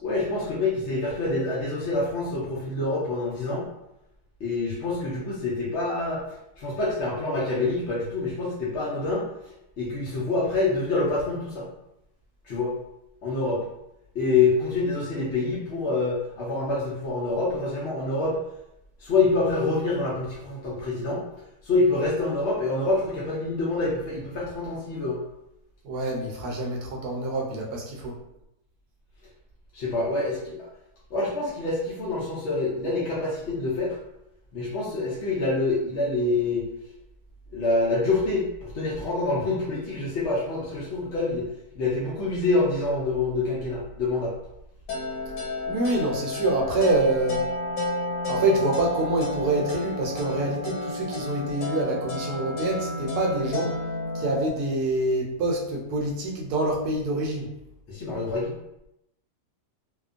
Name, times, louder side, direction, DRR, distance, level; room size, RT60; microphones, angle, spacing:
voice 1, 0.0-3.7 4.4-9.2 9.8-11.7 12.4-12.7 13.2-13.6 14.1-18.4 19.0-21.2 21.6-25.2 29.7-30.7 31.1-34.0 34.5-36.6 37.5-41.5 41.8-44.3 57.9-58.5, left 3 dB, 70° left, -6 dB, 0.6 m, -26 dB
voice 2, 25.8-28.2 45.7-47.5 48.3-53.7 54.1-57.5, right 2 dB, 70° right, -1 dB, 1.1 m, -26 dB
sound 1, 44.9-54.5, left 2 dB, 90° left, 1.3 m, -31 dB
2.8 x 2.1 x 2.4 m, 0.85 s
omnidirectional pair, 1.8 m